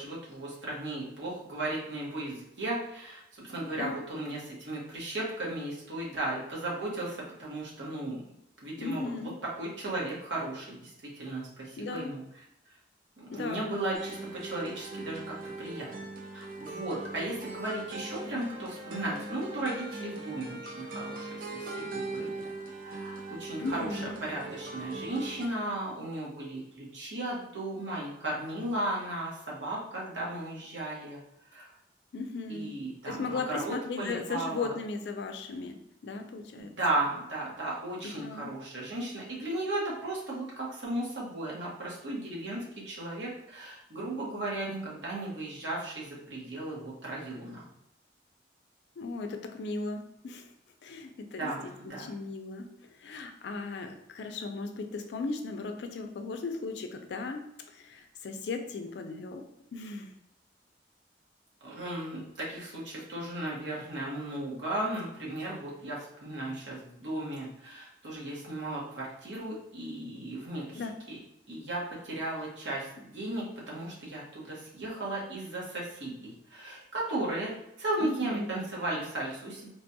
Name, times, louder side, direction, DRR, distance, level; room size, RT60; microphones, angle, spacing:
voice 1, 0.0-8.2 8.6-9.1 9.6-12.2 13.2-15.9 16.3-22.4 22.8-31.2 31.5-31.7 32.5-34.7 36.6-47.6 51.4-52.1 61.6-70.8 71.1-71.2 71.5-77.5 77.8-79.7, right 1 dB, 85° right, -5 dB, 1.1 m, -35 dB
voice 2, 8.8-9.4 11.8-12.1 13.3-13.8 17.3-17.4 23.6-24.2 32.1-32.8 33.0-36.8 38.0-38.5 49.0-50.5 50.8-59.4 59.7-60.1 70.7-70.9 78.0-78.5, left 3 dB, 70° left, 6 dB, 0.4 m, -37 dB
sound 1, 13.9-25.5, right 2 dB, 50° right, 0.5 m, -40 dB
3.2 x 2.2 x 2.7 m, 0.83 s
head